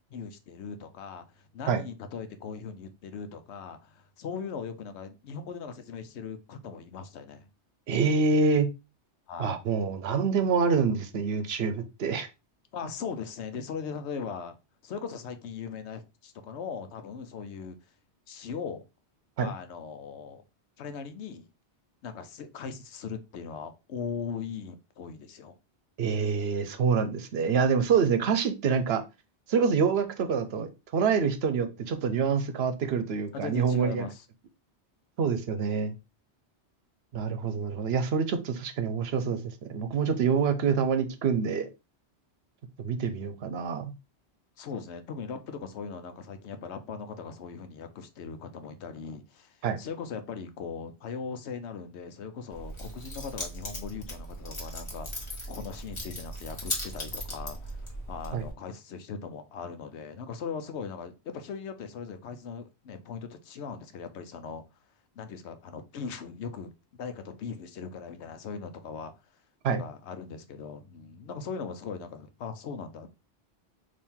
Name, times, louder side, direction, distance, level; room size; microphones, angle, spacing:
voice 1, 0.1-1.2 1.5-7.5 9.3-9.6 12.7-14.5 14.8-17.8 18.3-18.8 19.4-20.4 20.8-21.5 22.0-25.5 33.3-34.3 44.6-64.6 65.1-66.7 67.0-69.1 69.8-73.2, left 6 dB, 80° left, 1.0 m, -39 dB
voice 2, 7.9-8.7 9.4-12.3 19.4-19.5 26.0-29.0 29.5-34.0 35.2-35.9 37.1-39.4 39.7-41.7 42.8-43.9 49.6-49.8 58.3-58.4 69.6-69.8, right 5 dB, 70° right, 0.9 m, -26 dB
Keys jangling, 52.5-58.5, equal, 25° left, 1.2 m, -38 dB
4.3 x 2.8 x 3.6 m
omnidirectional pair, 1.1 m